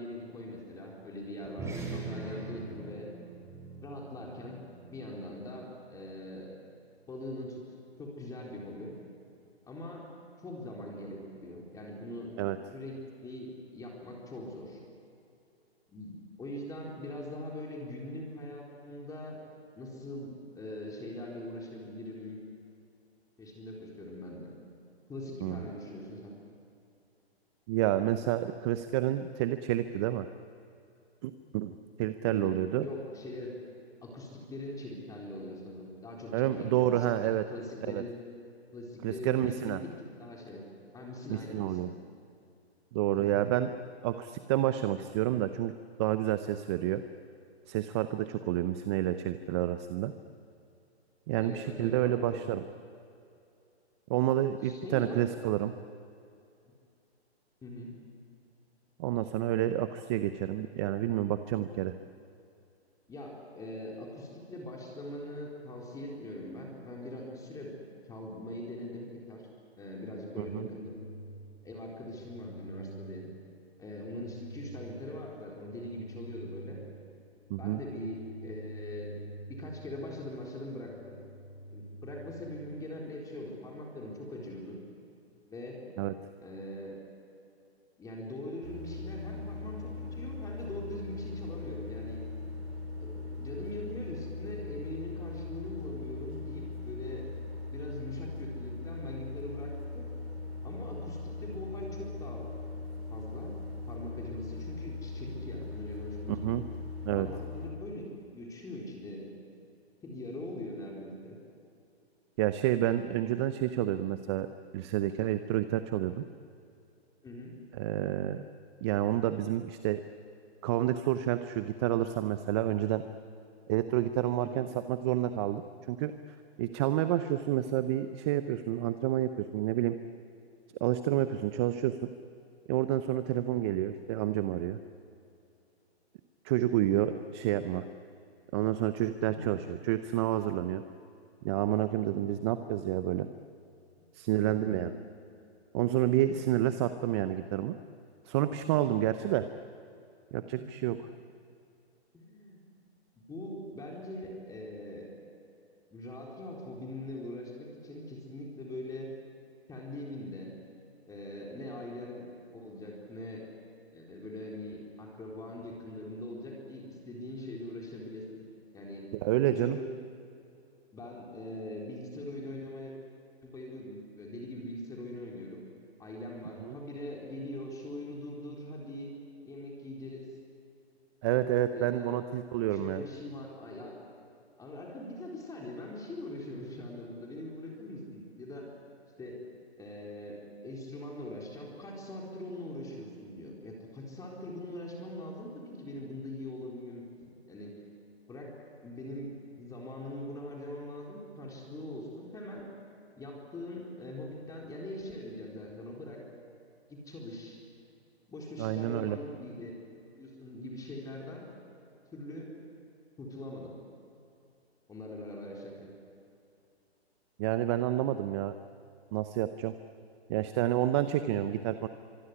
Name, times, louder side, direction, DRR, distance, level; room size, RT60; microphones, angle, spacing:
voice 1, 0.0-3.1 3.7-4.6 4.9-6.5 7.1-7.6 8.0-9.0 9.7-10.1 10.4-12.3 12.7-14.8 15.9-19.4 19.7-22.4 23.4-24.5 25.1-26.3 32.2-33.5 34.0-38.2 38.7-39.9 40.2-40.6 40.9-42.0 43.2-43.4 51.4-52.5 54.6-55.2 57.6-57.9 63.1-67.7 68.1-69.4 69.8-71.0 71.6-73.3 73.8-76.8 77.6-81.2 81.7-84.8 85.5-85.8 86.4-87.0 88.0-92.2 93.0-97.3 97.7-100.1 100.6-102.5 103.1-103.6 103.9-106.6 107.1-109.3 110.0-111.4 117.2-117.6 124.4-124.7 133.5-133.6 139.3-139.5 142.2-142.6 144.3-144.9 146.0-146.4 146.6-146.7 150.5-150.7 152.1-152.6 153.2-155.1 155.9-159.1 159.7-160.5 161.1-162.3 162.5-163.5 163.9-168.5 168.7-169.1 169.6-169.9 170.9-172.9 173.4-175.6 176.0-179.2 179.4-180.3 181.7-182.2 182.7-184.0 184.6-188.7 189.2-189.4 189.8-197.8 198.3-198.5 198.8-202.7 203.1-206.2 206.9-207.6 208.3-209.7 210.2-211.5 212.1-212.5 213.2-213.8 214.9-215.9 221.2-221.4, left 1 dB, 10° left, -2 dB, 4.2 m, -42 dB
sound 1, 1.4-6.2, right 3 dB, 10° right, 6.1 m, -42 dB
voice 2, 27.7-30.3 31.2-32.9 36.3-37.4 37.9-38.0 39.0-39.8 41.3-41.9 42.9-43.7 44.0-45.7 46.0-47.0 47.7-50.1 51.3-52.6 54.1-55.7 59.0-61.9 70.4-70.7 77.5-77.8 86.0-86.1 106.4-106.6 107.0-107.3 112.4-114.5 114.7-116.2 117.8-118.4 118.8-120.0 120.6-123.0 123.7-125.6 125.9-126.1 126.6-130.0 130.8-132.0 132.7-134.8 136.4-137.8 138.5-140.8 141.4-143.3 144.1-144.9 145.7-147.8 148.3-149.5 150.3-151.0 169.1-169.8 176.6-176.7 181.2-183.0 208.6-209.2 217.4-218.5 219.1-219.7 220.3-221.9, right 13 dB, 25° right, 11 dB, 0.7 m, -29 dB
sound 2, 70.8-82.9, right 1 dB, 45° left, 5.6 m, -48 dB
Maastricht Industrial Estate with Nature at Night, 88.6-107.7, left 3 dB, 75° right, 5.4 m, -40 dB
25.0 x 23.0 x 9.9 m, 2.6 s
hypercardioid pair, 140°, 33 cm